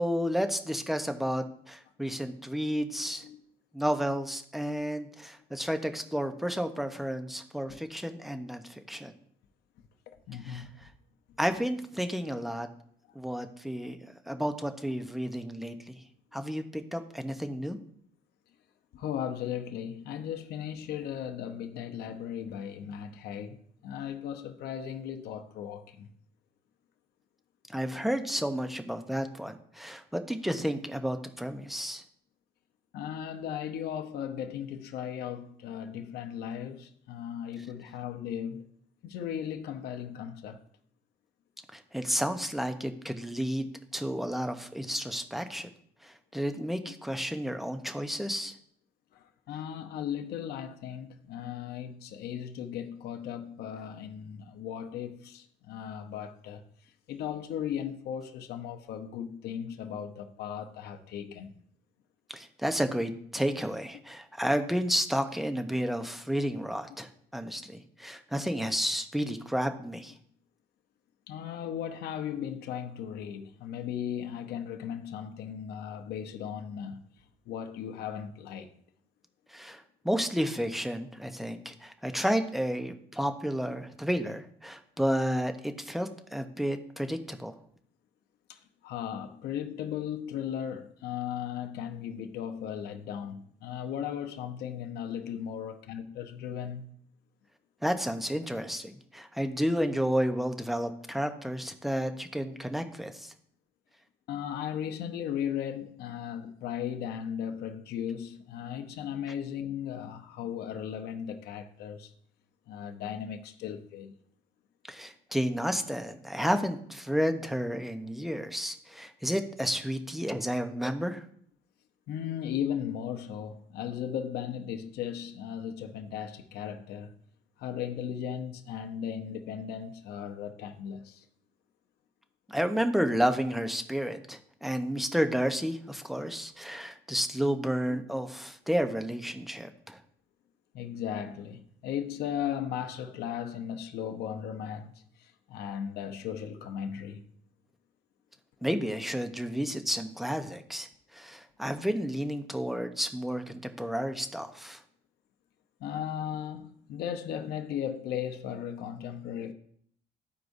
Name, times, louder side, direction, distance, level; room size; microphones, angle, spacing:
voice 1, 0.0-3.2 3.7-9.1 10.4-10.7 11.4-12.7 13.1-14.0 14.3-16.0 16.3-17.8 27.7-32.0 41.7-45.7 46.0-48.5 62.3-70.1 79.5-87.5 97.8-103.3 114.9-121.2 132.5-140.0 148.6-150.9 151.1-154.8, equal, ahead, 0.8 m, -31 dB
voice 2, 10.3-10.8 18.9-26.1 32.9-38.6 39.0-40.6 49.1-56.6 57.1-61.5 71.3-77.1 77.5-78.7 88.5-96.9 104.3-112.1 112.7-114.1 122.1-127.1 127.6-131.2 137.9-138.0 140.7-147.3 155.8-159.5, left 9 dB, 70° left, 0.8 m, -36 dB
13.5 x 4.6 x 2.6 m
cardioid pair, 110°, 17 cm